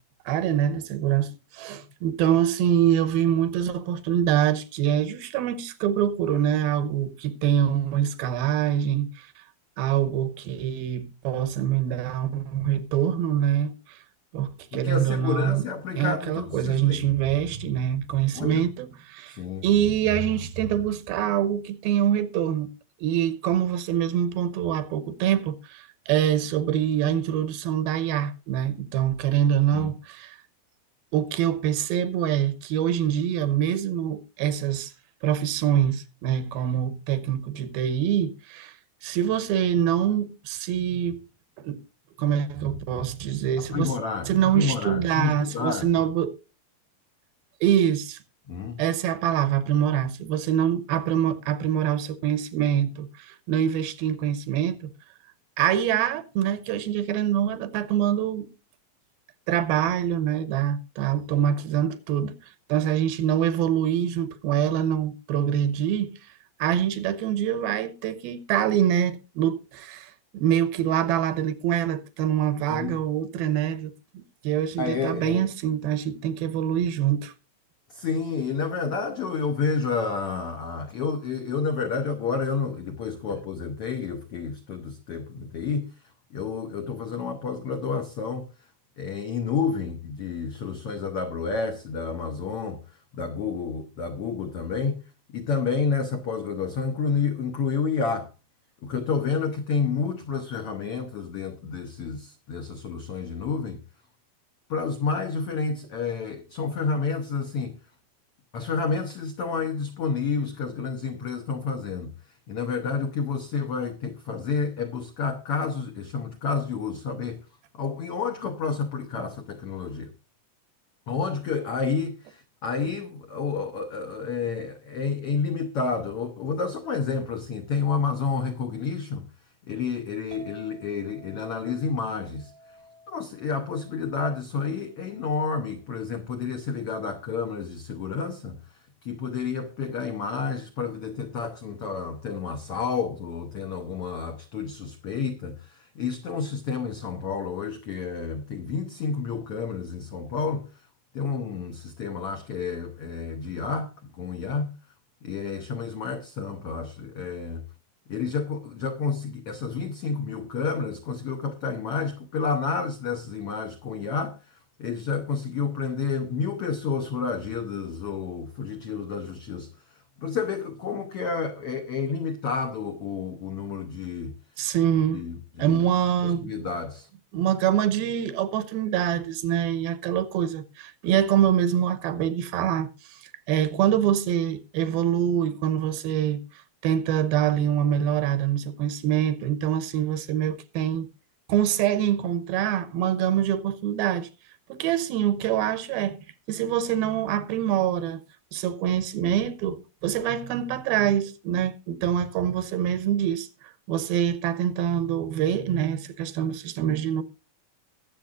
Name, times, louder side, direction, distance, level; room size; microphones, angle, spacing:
voice 1, 0.3-9.3 9.8-14.0 14.3-15.7 15.9-22.7 23.0-30.4 31.1-34.9 35.2-38.8 39.0-41.3 41.6-41.8 42.2-43.9 44.3-46.4 47.6-48.2 48.8-54.9 55.6-58.5 59.5-62.4 62.7-66.2 66.6-77.3 174.6-175.2 175.6-176.5 177.3-183.2 183.5-186.4 186.8-191.1 191.5-194.3 194.7-196.2 196.5-198.2 198.5-203.5 203.9-207.2, right 10 dB, 90° right, 2.8 m, -25 dB
voice 2, 14.7-17.0 18.3-18.6 19.3-19.7 29.7-29.9 43.6-45.9 48.5-48.8 72.7-73.0 74.8-75.5 77.9-85.9 86.3-88.7 89.0-95.0 95.3-98.3 98.8-103.8 104.7-107.8 108.5-112.1 112.5-117.5 117.7-120.1 121.1-129.3 129.7-132.5 133.1-150.9 151.1-154.7 155.2-157.6 158.1-174.3 175.1-175.8 176.2-177.1, left 5 dB, 80° left, 1.3 m, -30 dB
Chink clink, 130.3-136.6, equal, 70° right, 5.7 m, -54 dB
21.5 x 7.3 x 2.5 m
omnidirectional pair, 4.2 m